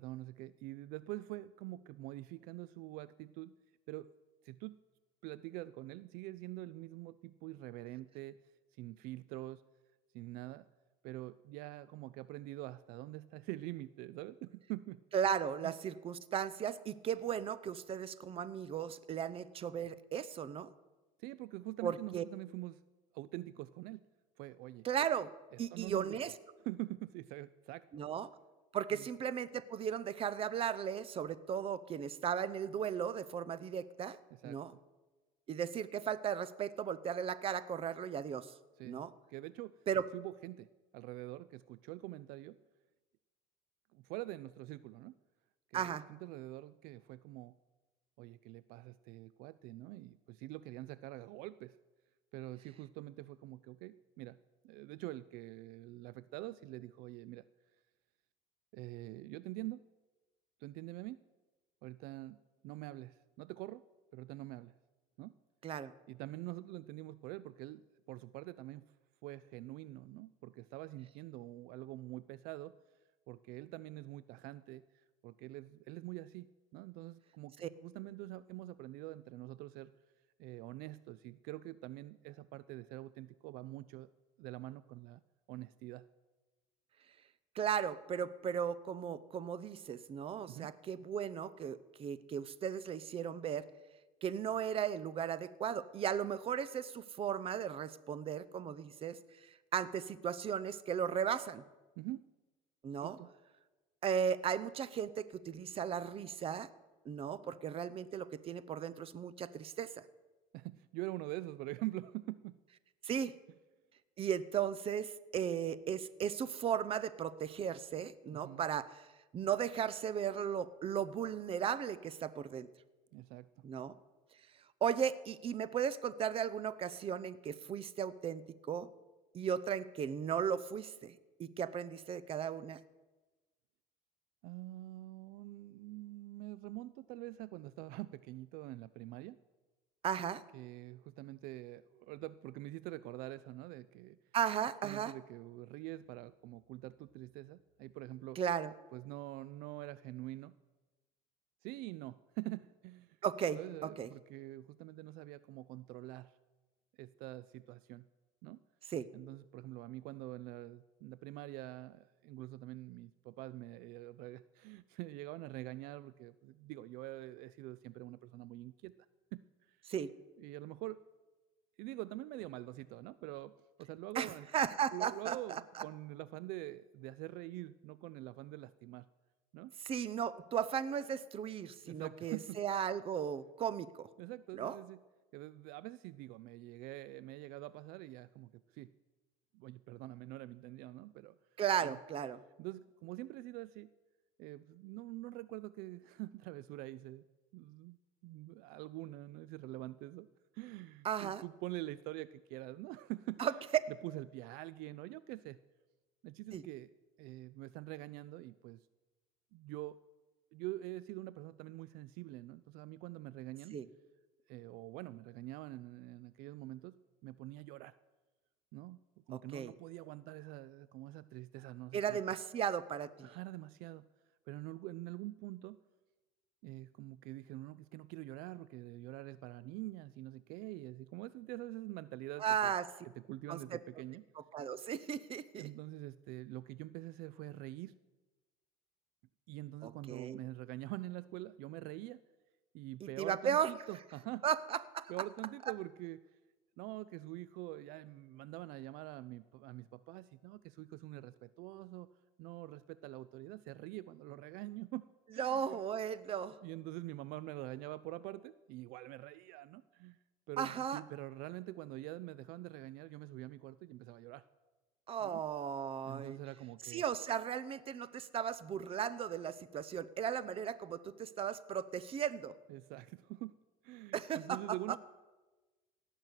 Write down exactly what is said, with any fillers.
no, no sé qué. Y después fue como que modificando su actitud, pero si tú platicas con él, sigue siendo el mismo tipo irreverente, sin filtros, sin nada, pero ya como que ha aprendido hasta dónde está ese límite, ¿sabes? Claro, las circunstancias, y qué bueno que ustedes como amigos le han hecho ver eso, ¿no? Sí, porque justamente nosotros Porque también fuimos auténticos con él. Fue: "Oye, claro, esto y no y nos gustó". honesto, Sí, sa exacto. ¿no? Porque Sí. simplemente pudieron dejar de hablarle, sobre todo quien estaba en el duelo de forma directa, Exacto. ¿no? Y decir: "Qué falta de respeto", voltearle la cara, correrlo y adiós, Sí, ¿no? que de hecho, Pero sí hubo gente alrededor que escuchó el comentario fuera de nuestro círculo, ¿no? Que gente Ajá. alrededor que fue como: "Oye, ¿qué le pasa a este cuate?", ¿no? Y, pues, sí lo querían sacar a golpes, pero sí, justamente fue como que: "Okey, mira", eh, de hecho, el que el afectado sí le dijo: "Oye, mira" "eh, yo te entiendo, tú entiéndeme a mí, ahorita no me hables, no te corro, pero ahorita no me hables", ¿no? Claro. Y también nosotros lo entendimos por él, porque él, por su parte, también fue genuino, ¿no? Porque estaba sintiendo algo muy pesado, porque él también es muy tajante, porque él es él es muy así, ¿no? Entonces, como que Sí. justamente eso hemos aprendido entre nosotros ser, eh, honestos, y creo que también esa parte de ser auténtico va mucho de la mano con la honestidad. Claro, pero pero como como dices, ¿no? O Ujú. sea, qué bueno que que que ustedes le hicieron ver que no era el lugar adecuado, y a lo mejor esa es su forma de responder, como dices, ante situaciones que lo rebasan Ujú. Justo. ¿no? Eh, hay mucha gente que utiliza la risa, ¿no? Porque realmente lo que tiene por dentro es mucha tristeza. Yo era uno de esos, por ejemplo. Sí, y entonces, eh, es es su forma de protegerse, ¿no? Ujú. Para no dejarse ver lo lo vulnerable que está por dentro, Exacto. ¿no? Oye, ¿y y me puedes contar de alguna ocasión en que fuiste auténtico y otra en que no lo fuiste? ¿Y qué aprendiste de cada una? Ah, mm, me remonto tal vez a cuando estaba pequeñito en la primaria Ajá. que justamente ahorita porque me hiciste recordar eso, ¿no? De que Ajá, justamente de ajá. que ríes para como ocultar tu tristeza. Ahí, por ejemplo, Claro. pues no no era genuino. Sí y no. Okey, ¿Sabes? okey. Porque justamente no sabía cómo controlar esta situación, ¿no? Sí. Entonces, por ejemplo, a mí cuando en la en la primaria, incluso también mis papás me, eh, re me llegaban a regañar porque, digo, yo he he sido siempre una persona muy inquieta. Sí. Y a lo mejor y digo, también medio maldosito, ¿no? Pero, o sea, lo hago lo lo hago con el afán de de hacer reír, no con el afán de lastimar, ¿no? Sí, no, tu afán no es destruir, sino Exacto. que sea algo cómico, Exacto, sí, sí, sí. ¿no? Que de a veces sí, digo, me llegué me he llegado a pasar y ya es como que, pues sí, oye, perdóname, no era mi intención, ¿no? Pero, Claro, eh, claro. entonces, como siempre he sido así, eh, pues no no recuerdo qué travesura hice, alguna, ¿no? Es irrelevante eso. Tú Ajá. ponle la historia que quieras, ¿no? Le Okey. puse el pie a alguien, o yo qué sé. El chiste es Sí. que, eh, me están regañando y, pues, yo yo he sido una persona también muy sensible, ¿no? Entonces, a mí cuando me regañan, Sí. eh, o bueno, me regañaban en en aquellos momentos, me ponía a llorar, ¿no? Como que no no Okey. podía aguantar esa como esa tristeza, no sé Era qué. demasiado para ti. Ajá, era demasiado. Pero en algún en algún punto, eh, como que dije: "No, es que no quiero llorar, porque llorar es para niñas y no sé qué", y así como esas ya sabes, esas mentalidades que te Ah, sí, que te cultivan desde conceptos pequeño. equivocados, sí. Entonces, este, lo que yo empecé a hacer fue reír. Y entonces, cuando me Okey. regañaban en la escuela, yo me reía, y Y te peor iba peor. tantito ajá, peor tantito, porque no, que su hijo ya mandaban a llamar a mi a mis papás y no, que su hijo es un irrespetuoso, no respeta la autoridad, se ríe cuando lo regaño. No, Y bueno. entonces mi mamá me regañaba por aparte, y igual me reía, ¿no? Pero y Ajá. pero realmente cuando ya me dejaban de regañar, yo me subía a mi cuarto y empezaba a llorar, ¿no? Ay. Entonces era como Sí, que o sea, realmente no te estabas burlando de la situación, era la manera como tú te estabas protegiendo. Exacto. Entonces, según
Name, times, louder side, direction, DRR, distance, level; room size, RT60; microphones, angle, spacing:
voice 1, 0.0-3.5 3.9-4.1 4.4-4.8 5.2-8.4 8.8-9.6 10.1-10.7 11.0-15.0 15.6-15.7 21.2-22.8 23.1-24.1 24.4-24.9 25.7-26.2 26.6-28.0 28.9-29.1 34.3-34.8 38.8-39.8 40.1-40.7 40.9-42.6 43.9-45.2 45.7-47.5 48.2-51.8 52.3-54.4 54.6-57.4 58.7-59.8 60.6-61.2 61.8-62.4 62.6-63.8 64.1-64.7 65.2-65.4 66.1-68.8 69.2-72.8 73.3-79.9 80.4-84.1 84.4-85.2 85.5-86.0 90.5-90.7 102.0-102.2 103.0-103.3 110.5-112.6 118.3-118.6 123.1-123.7 134.4-139.4 140.5-144.2 144.8-148.4 148.9-150.5 151.6-153.2 153.6-156.3 157.0-158.1 158.4-158.6 159.1-168.9 169.3-169.8 170.4-171.0 171.8-173.5 173.8-174.5 174.9-179.1 179.5-179.7 181.9-182.6 184.2-185.0 185.3-188.9 189.5-191.4 191.8-192.0 192.6-193.9 194.4-197.3 197.5-200.3 200.5-203.6 203.9-205.6 206.2-206.9 207.2-208.8 209.5-210.0 210.5-213.8 214.5-216.9 217.2-217.9 218.7-222.2 223.2-224.1 224.5-225.8 226.6-232.7 233.2-234.2 235.6-237.9 239.5-242.2 242.7-244.5 245.1-246.2 246.8-252.1 252.4-255.1 255.3-255.8 256.6-260.2 260.5-264.4 265.2-265.4 266.0-267.0 272.7-273.6 273.8-275.0, right 17 dB, 70° right, 17 dB, 0.4 m, -45 dB
voice 2, 15.1-20.7 21.8-22.2 24.8-25.3 25.6-26.3 27.9-28.3 28.7-34.2 34.4-34.7 35.5-38.5 38.8-39.1 39.9-40.0 45.7-46.1 65.6-65.9 77.6-77.7 87.6-93.7 94.2-99.2 99.7-101.6 102.8-103.2 104.0-106.7 107.1-110.0 113.0-113.3 114.2-119.1 119.3-122.7 123.6-123.9 124.8-128.9 129.3-132.8 140.0-140.4 144.3-145.1 148.4-148.7 153.2-154.1 158.9-159.1 169.9-170.1 174.1-175.6 179.9-184.1 184.5-184.8 191.6-192.4 201.0-201.4 203.4-203.5 206.5-206.6 213.7-213.9 219.3-219.7 221.9-223.3 232.4-232.9 233.5-233.6 234.5-235.7 239.8-240.4 243.0-243.7 244.4-245.1 255.4-256.6 260.6-261.0 265.1-266.4 266.9-272.5 274.1-274.6 274.9-275.0, right 8 dB, 35° right, 17 dB, 0.7 m, -36 dB
17.0 x 6.1 x 8.1 m, 1.2 s
cardioid pair, 115°, 16 cm